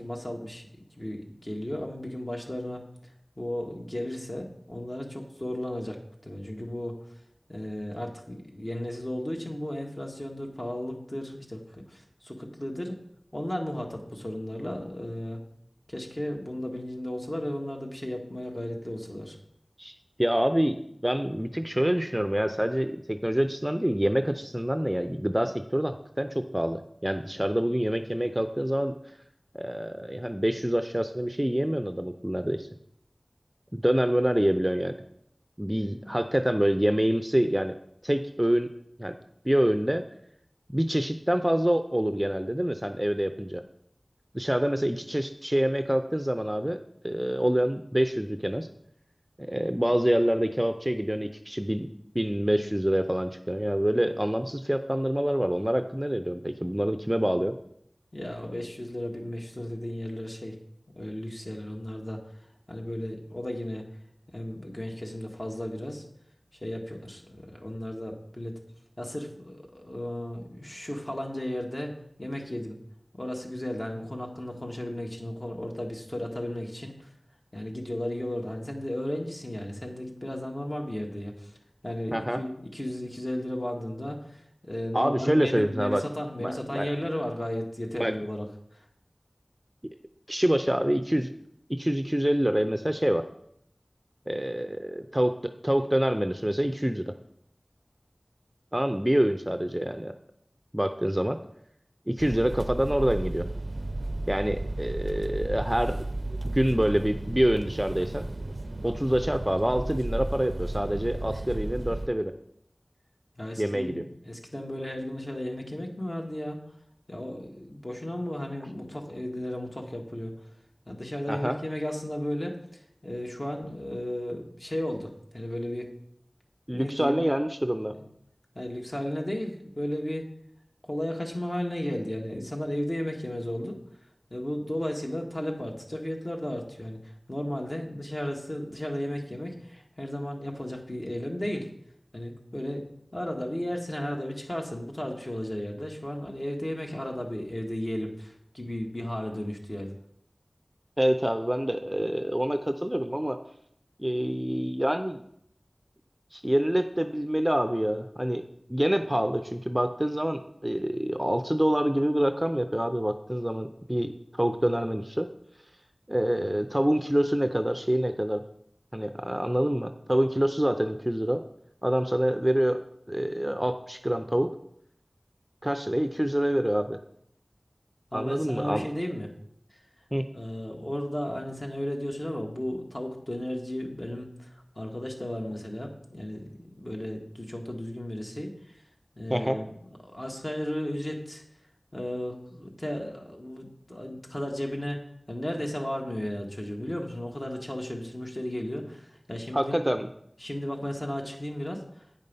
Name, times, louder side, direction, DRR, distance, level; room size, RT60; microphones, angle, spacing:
voice 1, 0.0-2.8 3.4-7.0 7.5-13.0 13.3-15.4 15.9-19.4 58.1-60.5 60.9-62.2 62.7-63.8 64.3-66.0 66.6-68.6 69.0-71.9 72.2-72.8 73.1-77.1 77.5-81.6 81.8-88.5 113.4-116.6 117.1-120.3 120.9-125.9 126.7-127.3 128.0-128.1 128.5-130.3 130.8-133.8 134.3-141.7 142.1-142.8 143.1-149.9 178.1-179.3 179.7-179.8 180.3-188.8 189.1-189.7 190.0-191.4 191.9-199.8 200.4-202.1, left 1 dB, 40° left, 1 dB, 1.7 m, -34 dB
voice 2, 19.8-28.9 29.5-32.7 33.7-35.0 35.6-37.7 38.0-38.7 39.0-39.2 39.4-40.0 40.7-43.6 44.3-48.7 49.4-51.9 52.1-57.6 82.1-82.4 84.9-86.0 86.4-86.9 87.9-88.1 90.3-91.3 91.7-93.2 94.3-95.4 95.6-97.1 98.7-100.1 100.7-101.4 102.1-103.5 104.3-106.0 106.5-108.3 108.8-112.3 113.6-114.0 121.3-121.6 126.7-127.9 151.0-153.4 154.0-155.2 156.3-158.4 158.7-165.3 166.1-168.4 168.9-171.4 171.8-172.8 173.1-174.5 175.6-177.0 178.1-178.9 180.1-180.2 189.3-189.6 199.5-200.1, equal, 15° right, 8 dB, 0.5 m, -26 dB
sound 1, 102.2-112.1, right 2 dB, 70° right, 0.4 m, -34 dB
9.0 x 5.4 x 5.4 m, 0.71 s
wide cardioid pair, 45°, 0 cm